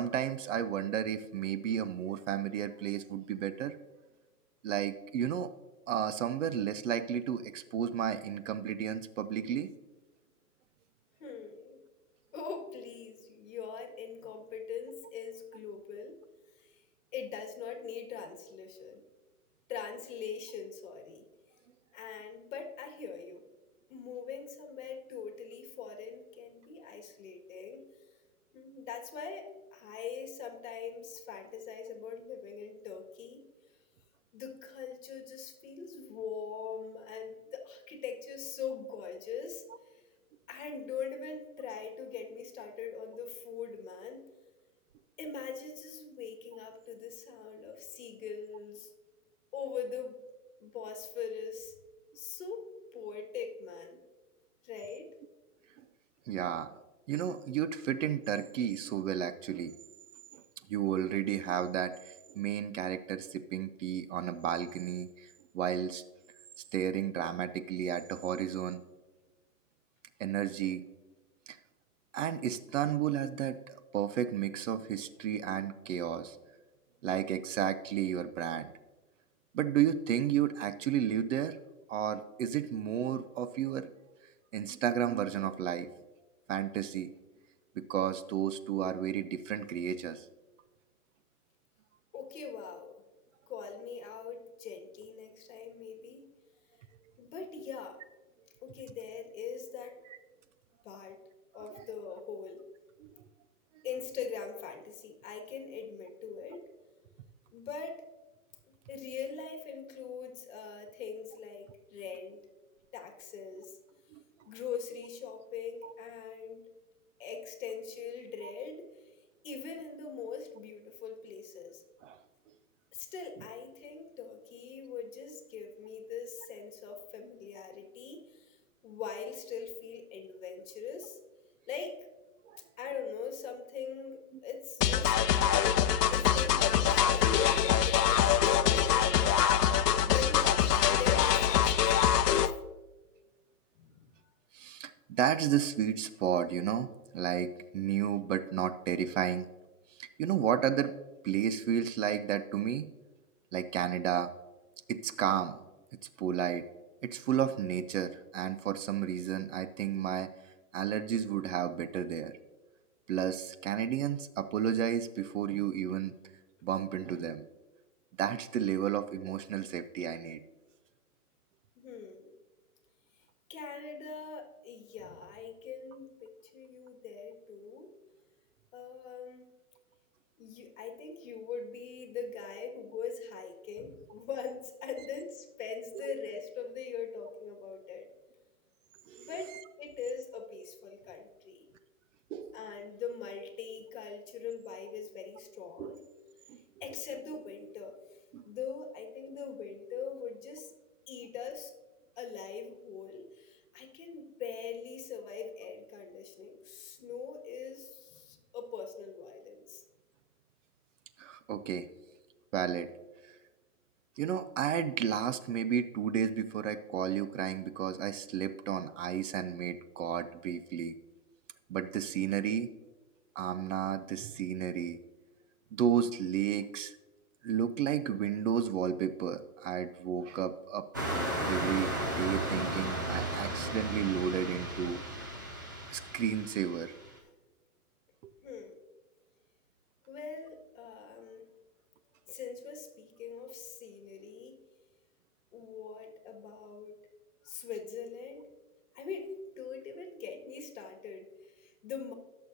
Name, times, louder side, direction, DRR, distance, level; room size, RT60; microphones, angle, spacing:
voice 1, 0.0-3.8 4.6-5.5 5.9-9.7 56.3-56.7 57.1-59.7 60.3-60.4 60.7-65.3 65.5-66.0 66.7-68.8 70.2-70.8 71.5-71.6 72.1-76.4 77.0-78.7 79.5-81.6 81.9-83.9 84.5-85.9 86.5-87.1 87.8-90.3 101.7-101.8 103.0-103.1 114.1-114.2 115.8-115.9 122.0-122.2 132.5-132.6 144.5-149.5 150.0-150.9 151.2-152.9 153.5-154.3 154.9-155.6 156.2-156.7 157.0-160.3 160.7-162.4 163.1-166.1 166.6-167.4 168.2-170.4 189.1-189.2 192.3-192.6 195.8-196.0 196.5-196.6 198.3-198.4 211.2-211.9 212.5-212.9 214.2-221.0 221.7-222.7 223.4-225.0 225.7-226.9 227.4-230.9 231.5-235.0 235.9-236.9 238.2-238.3, right 9 dB, 55° right, 13 dB, 0.6 m, -32 dB
voice 2, 11.2-11.8 12.3-16.2 16.6-16.8 17.1-19.0 19.7-21.2 21.9-23.5 23.9-27.8 28.5-33.4 34.3-40.0 40.5-44.2 45.2-48.9 49.5-50.2 50.6-51.7 52.1-52.7 52.9-54.0 54.6-55.1 92.1-93.0 93.5-96.3 97.2-98.0 98.6-100.0 100.8-101.2 101.5-102.6 103.8-106.7 107.5-108.0 108.9-112.4 112.9-113.8 114.4-116.6 117.2-118.9 119.4-121.8 122.9-128.6 128.8-131.2 131.7-132.1 132.8-135.2 136.1-139.2 140.0-142.6 143.8-144.1 171.7-172.3 173.5-177.9 178.7-179.5 180.4-188.1 189.2-189.5 189.8-191.6 192.5-196.0 196.8-198.2 198.4-200.7 201.1-201.7 202.2-209.8 234.5-234.7 238.4-238.8 240.1-241.5 242.3-244.6 245.5-247.0 247.4-248.5 248.9-249.3 249.6-252.1, left 6 dB, 55° left, 4 dB, 1.8 m, -42 dB
sound 1, 134.8-142.5, left 9 dB, 80° left, 0.7 m, -25 dB
sound 2, 230.9-237.1, right 1 dB, 15° right, 0.3 m, -35 dB
16.5 x 6.6 x 2.6 m, 1.2 s
hypercardioid pair, 145°, 47 cm